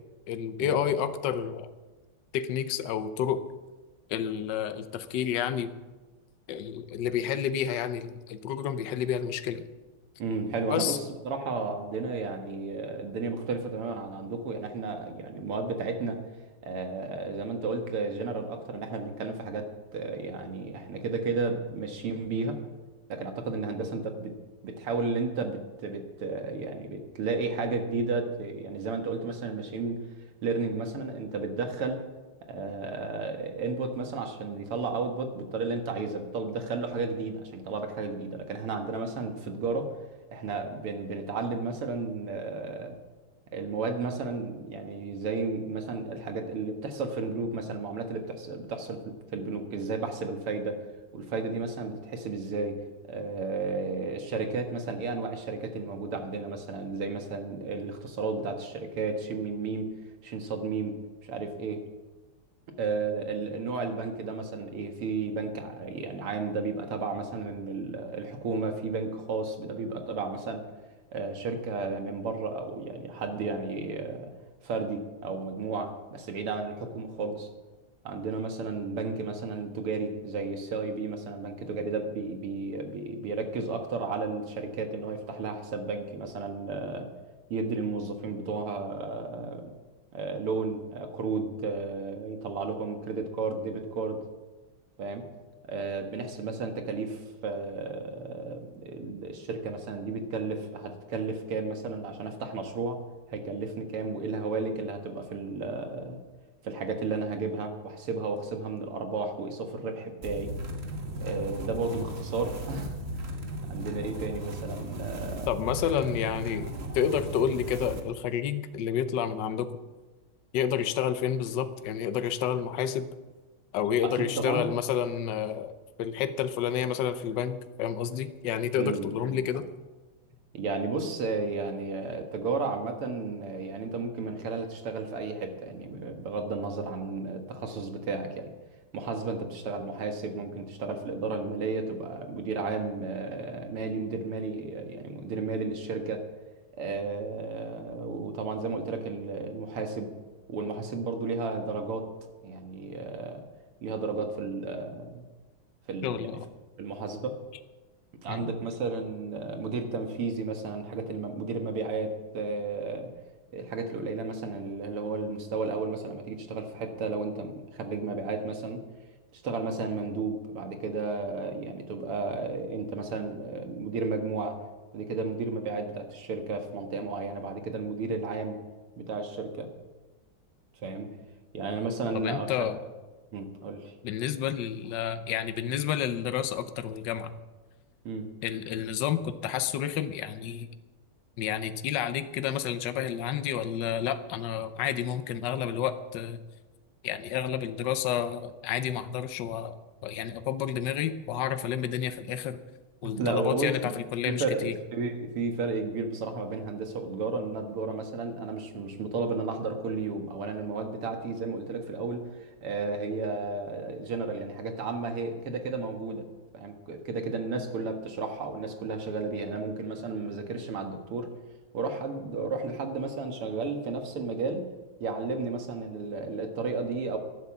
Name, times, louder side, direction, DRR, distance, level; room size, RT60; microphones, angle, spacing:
voice 1, 0.3-1.7 2.3-3.4 4.1-5.7 6.5-9.7 10.7-11.0 115.5-116.7 116.9-119.7 120.5-123.1 123.7-125.7 126.0-129.7 156.0-156.4 158.3-158.5 182.1-182.8 184.0-187.3 188.4-190.7 191.4-196.4 197.0-199.7 200.0-202.6 203.0-204.7, left 9 dB, 65° left, 10 dB, 1.3 m, -30 dB
voice 2, 10.2-16.2 16.6-22.6 23.1-24.4 24.6-30.0 30.4-32.0 32.5-39.9 40.3-43.0 43.5-50.8 51.1-52.8 53.1-59.9 60.2-61.8 62.8-70.7 71.1-74.3 74.6-77.5 78.0-87.1 87.5-89.7 90.1-94.2 95.0-95.2 95.6-103.0 103.3-106.2 106.6-110.5 111.2-113.3 113.7-115.5 124.2-124.7 128.8-129.5 130.5-138.5 138.9-146.2 146.8-150.1 150.5-152.1 152.4-153.4 153.8-155.3 155.9-156.4 156.8-157.4 158.2-163.1 163.5-168.8 169.3-174.6 174.9-178.6 179.0-179.7 180.8-181.1 181.5-182.7 183.3-183.9 188.0-188.3 203.0-204.0 204.3-216.3 216.5-221.3 221.7-224.7 225.0-227.2, right 4 dB, 85° right, 5 dB, 2.5 m, -33 dB
hell gear, 110.2-118.0, right 1 dB, 35° right, 1.4 m, -36 dB
12.0 x 12.0 x 7.3 m, 1.2 s
omnidirectional pair, 2.4 m